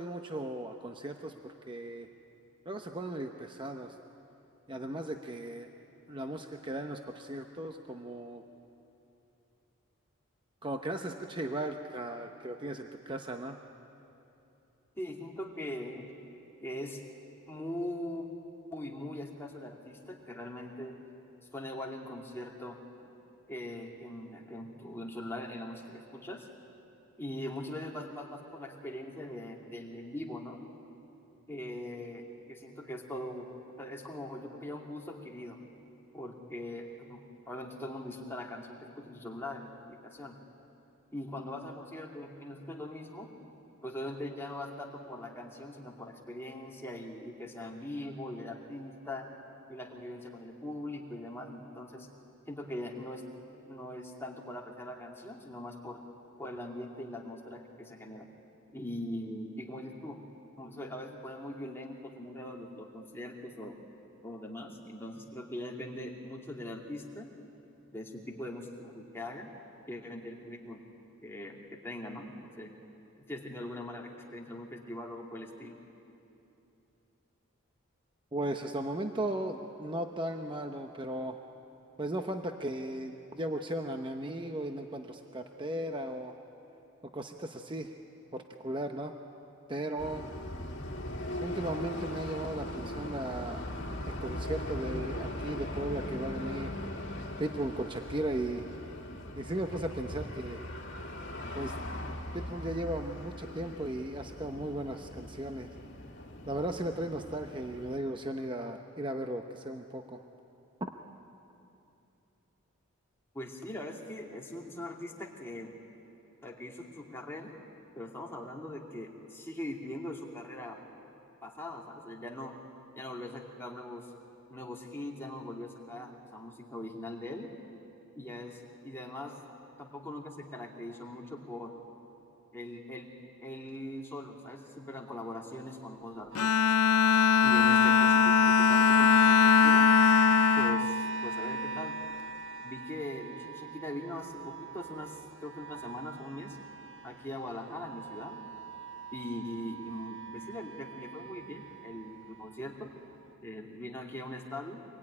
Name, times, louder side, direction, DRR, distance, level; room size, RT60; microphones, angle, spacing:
voice 1, 0.0-2.1 2.7-4.0 4.7-5.7 6.1-8.4 10.6-13.6 78.3-81.4 82.0-86.3 87.1-87.9 88.3-89.1 89.7-90.3 91.4-93.6 94.1-96.7 97.4-98.7 99.4-100.6 101.6-101.7 102.3-105.7 106.5-110.2 110.8-110.9, right 1 dB, 20° right, 4 dB, 0.8 m, -36 dB
voice 2, 15.0-16.1 16.6-17.0 17.5-18.3 18.7-21.0 21.5-23.1 23.5-26.5 27.2-30.6 31.5-35.6 36.1-40.4 41.1-43.3 43.8-49.3 49.7-52.1 52.4-53.3 53.6-56.0 56.4-58.3 58.7-60.2 60.6-63.8 64.2-67.3 67.9-69.5 69.9-70.8 71.2-72.7 73.2-75.8 113.3-115.7 116.4-117.5 117.9-120.8 121.4-122.6 122.9-124.1 124.5-127.5 128.1-129.4 129.8-131.8 132.5-133.1 133.4-136.7 137.4-139.9 140.6-142.0 142.6-146.6 147.0-148.4 149.1-152.9 153.4-154.8, left 1 dB, 10° left, -1 dB, 2.4 m, -41 dB
sound 1, 90.0-108.0, left 1 dB, 55° left, 2.4 m, -40 dB
Bowed string instrument, 136.3-141.9, left 7 dB, 90° left, 0.5 m, -22 dB
sound 2, 136.3-147.3 147.7-152.3 153.0-153.1, right 6 dB, 55° right, 1.6 m, -37 dB
26.0 x 21.0 x 9.9 m, 2.8 s
head